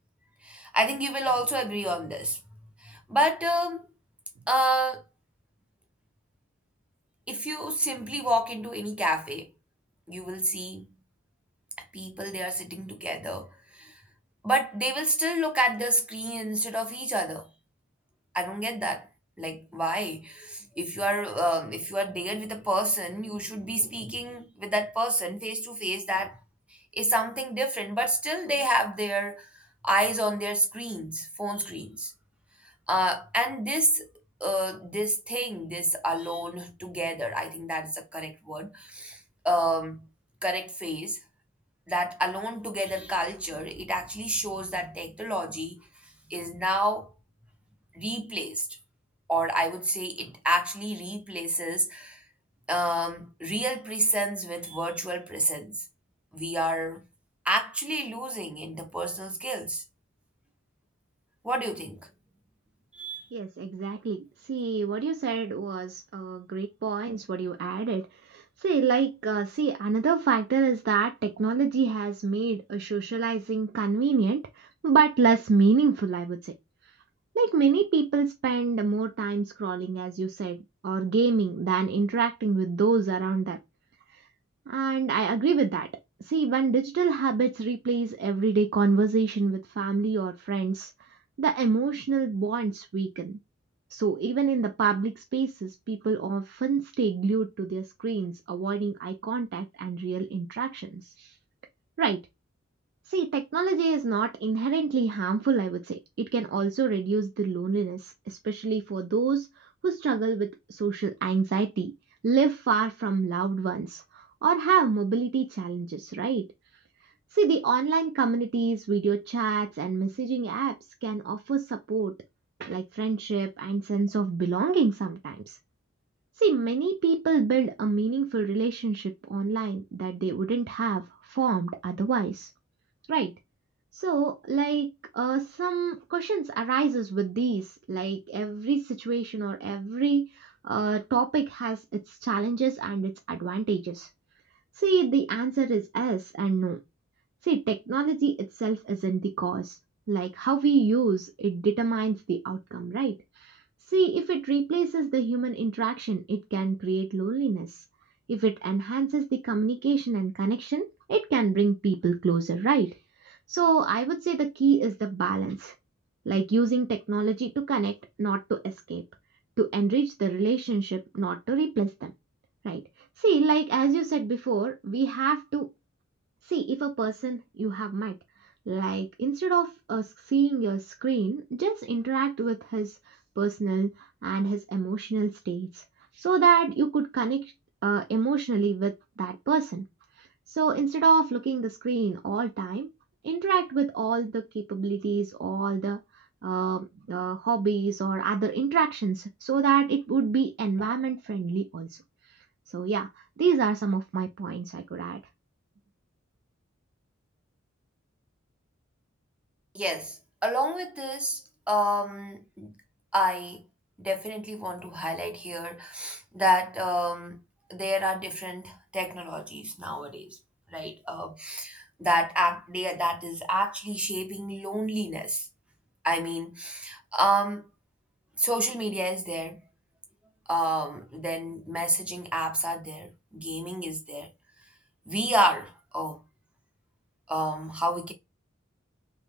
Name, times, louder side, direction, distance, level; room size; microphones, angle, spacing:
voice 1, 0.4-2.4 2.8-3.8 4.5-5.0 7.3-9.5 10.1-10.9 11.9-13.5 13.8-13.9 14.4-17.5 18.3-19.1 19.4-26.4 27.0-29.5 29.8-32.1 32.9-34.1 34.4-39.2 39.4-40.0 40.4-41.2 41.9-45.8 46.3-47.1 47.9-48.7 49.3-52.2 52.7-55.8 56.3-57.0 57.4-59.8 61.4-62.0 62.9-63.3 209.7-210.2 210.4-211.4 211.7-212.7 213.1-213.6 214.0-217.4 217.7-220.4 220.7-225.5 226.0-227.6 228.4-229.6 230.5-234.3 235.1-236.2 237.3-238.1, right 1 dB, 5° right, 0.6 m, -29 dB
voice 2, 63.3-76.5 77.3-80.6 80.8-83.6 84.1-84.2 84.7-85.9 86.2-90.9 91.4-93.4 93.9-101.3 102.0-102.2 103.1-111.9 112.2-116.5 117.3-120.8 121.0-122.2 122.6-125.6 126.4-132.5 133.1-133.3 133.9-144.1 144.8-146.8 147.4-149.8 150.1-153.6 153.9-157.8 158.3-162.9 163.2-165.7 166.3-169.0 169.6-172.1 172.6-172.8 173.2-175.7 176.4-178.1 178.7-185.8 186.1-187.5 187.8-188.9 189.2-189.8 190.2-192.9 193.2-202.0 202.7-203.1 203.4-205.2, right 5 dB, 55° right, 0.3 m, -26 dB
2.9 x 2.6 x 3.4 m
head